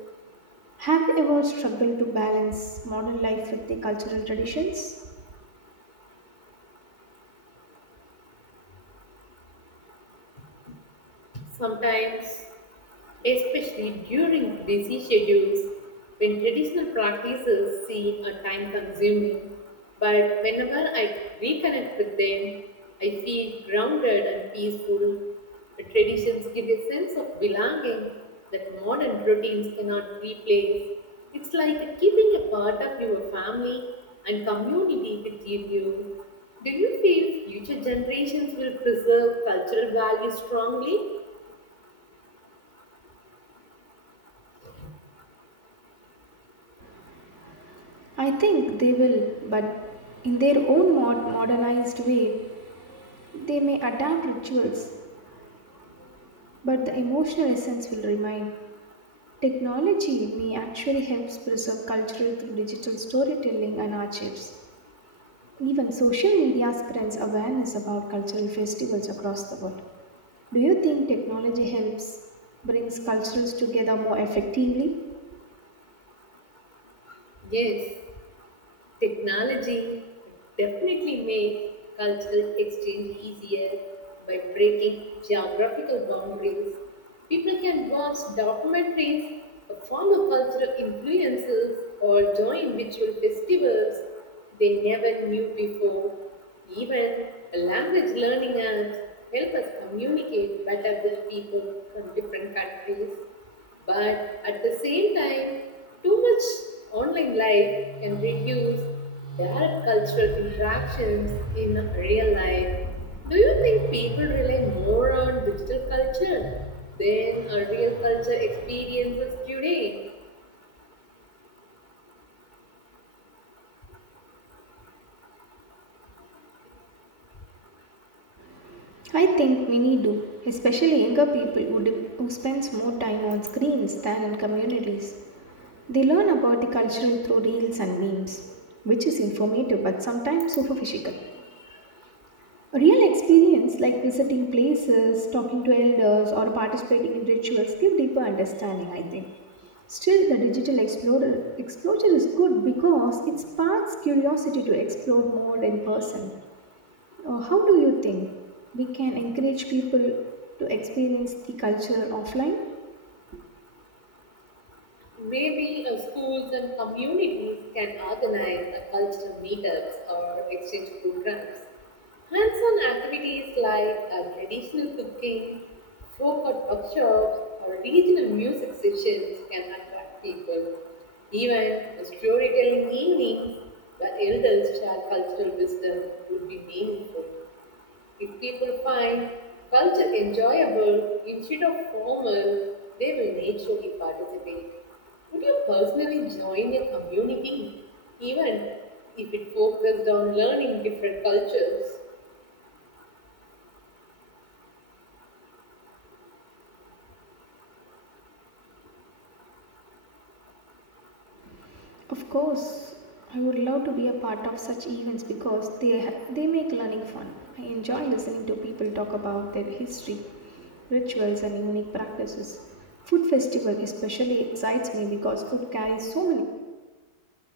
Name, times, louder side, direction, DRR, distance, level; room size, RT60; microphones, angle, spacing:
voice 1, 0.8-4.9 46.8-47.2 47.5-47.8 48.1-54.9 55.3-55.5 56.6-58.5 59.4-64.5 65.6-69.7 70.5-72.1 72.6-74.9 128.6-135.2 135.6-141.8 142.7-149.2 149.9-156.3 157.2-158.2 158.7-160.1 160.6-162.6 212.1-212.9 213.3-222.6 223.1-226.4, right 2 dB, 40° right, 4 dB, 2.9 m, -24 dB
voice 2, 11.6-12.2 13.2-15.6 16.2-19.5 20.0-21.1 21.4-22.5 23.0-25.2 25.9-28.1 28.5-30.8 31.5-33.8 34.3-36.1 36.6-41.0 44.8-44.9 77.4-77.8 79.0-80.0 80.6-81.6 82.0-83.8 84.3-85.0 85.3-86.7 87.3-89.2 89.9-91.7 92.0-93.9 94.6-96.1 96.7-97.2 97.5-98.9 99.3-101.7 101.9-103.1 103.9-104.2 104.4-105.5 106.0-106.6 106.9-107.7 108.0-108.8 109.4-112.7 113.3-116.5 117.0-120.0 165.2-171.5 172.3-175.6 176.2-177.3 177.6-180.7 181.3-183.5 184.0-186.0 186.3-187.2 188.2-189.3 189.7-192.6 193.0-194.2 194.5-194.7 195.3-197.7 198.2-198.6 199.2-201.8, equal, 25° left, 5 dB, 2.3 m, -25 dB
sound 1, 107.6-119.5, right 1 dB, ahead, 7.1 m, -33 dB
29.5 x 17.5 x 9.9 m, 1.3 s
omnidirectional pair, 1.9 m